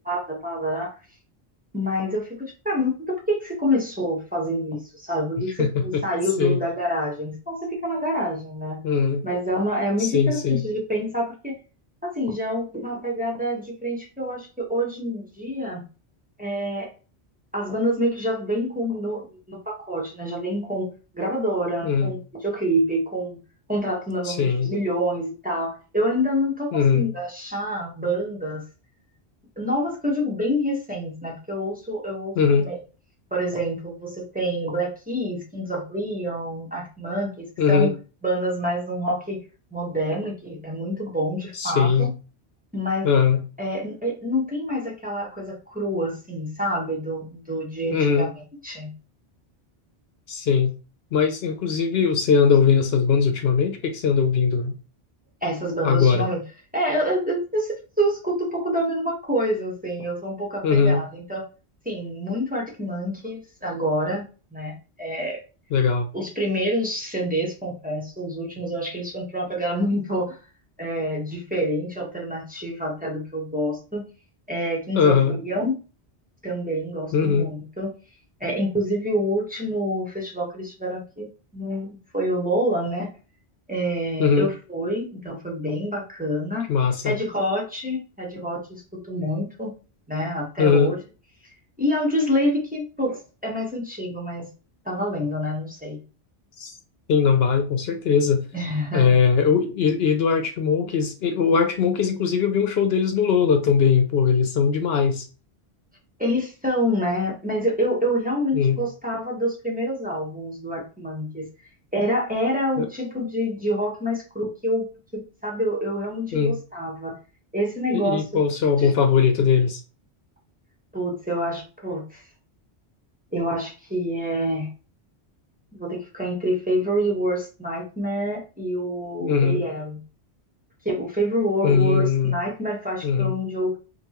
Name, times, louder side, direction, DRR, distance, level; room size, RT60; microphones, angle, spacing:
voice 1, 0.0-0.9 1.7-8.8 9.2-11.6 12.0-15.8 16.4-16.9 17.5-23.4 23.7-28.6 29.6-32.8 33.3-37.9 38.2-39.4 39.7-42.1 42.7-43.1 43.6-48.3 48.6-48.9 55.4-56.4 56.7-61.4 61.8-64.2 64.5-65.4 66.1-70.4 70.8-74.0 74.5-75.8 76.4-77.9 78.4-83.1 83.7-86.7 87.0-89.7 90.1-91.0 91.8-94.5 94.8-96.0 98.5-99.1 106.2-111.5 111.9-117.2 117.5-118.4 118.8-118.9 120.9-122.2 123.3-124.7 125.7-130.0 130.8-133.8, equal, 10° right, -2 dB, 1.0 m, -27 dB
voice 2, 5.4-6.0 6.4-6.6 8.8-9.2 10.0-10.6 21.8-22.1 24.2-24.7 26.7-27.1 32.4-32.7 37.6-37.9 41.5-42.1 43.0-43.4 47.9-48.3 50.3-50.7 51.1-54.7 55.8-56.3 60.6-61.0 65.7-66.1 75.0-75.4 77.1-77.5 84.2-84.5 86.7-87.2 90.6-90.9 96.6-96.7 97.1-98.4 98.9-105.3 108.5-108.8 112.8-112.9 116.3-116.6 117.9-119.8 129.2-129.6 131.6-132.3 133.0-133.4, left 6 dB, 70° left, 6 dB, 0.8 m, -20 dB
5.2 x 2.3 x 2.9 m, 0.34 s
omnidirectional pair, 1.1 m